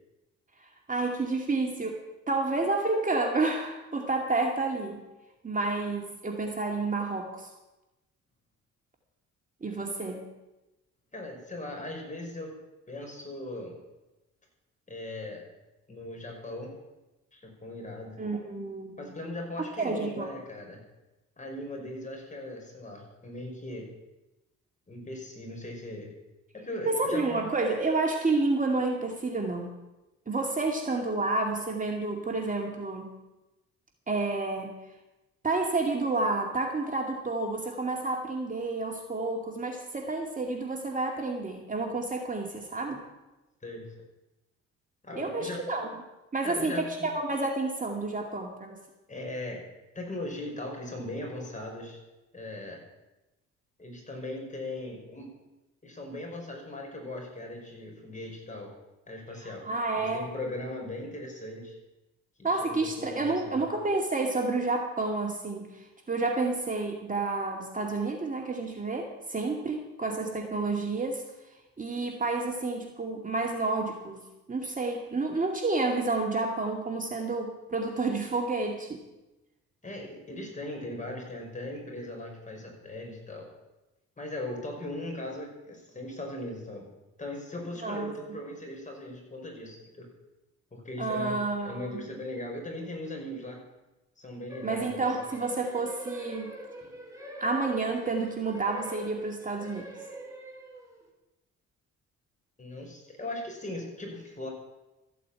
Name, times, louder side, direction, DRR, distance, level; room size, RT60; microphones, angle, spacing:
voice 1, 0.6-2.0 2.3-5.0 5.4-7.5 9.6-10.2 18.2-19.0 19.8-20.3 26.8-29.7 30.3-33.1 34.1-34.8 35.4-43.0 45.1-45.9 46.3-48.8 59.4-60.3 62.4-71.2 71.8-79.0 87.8-88.1 91.0-92.0 94.6-96.6 97.4-99.9, right 3 dB, 25° right, 2 dB, 2.4 m, -30 dB
voice 2, 11.1-12.5 12.9-13.8 14.9-15.4 15.9-16.7 17.3-18.2 19.0-20.8 21.4-23.9 24.9-26.1 26.5-27.5 43.6-43.9 45.0-45.6 46.4-47.1 49.1-49.6 49.9-52.0 52.3-52.8 53.8-55.3 55.8-58.7 59.1-59.7 60.0-61.8 62.4-63.7 79.8-83.5 84.2-86.9 87.2-90.1 90.7-91.4 91.6-93.6 94.2-95.0 102.6-104.5, left 1 dB, 25° left, 1 dB, 5.5 m, -39 dB
sound 1, 94.5-101.1, right 1 dB, 10° right, 4.1 m, -43 dB
14.0 x 8.6 x 8.8 m, 1.0 s
cardioid pair, 90°, 30 cm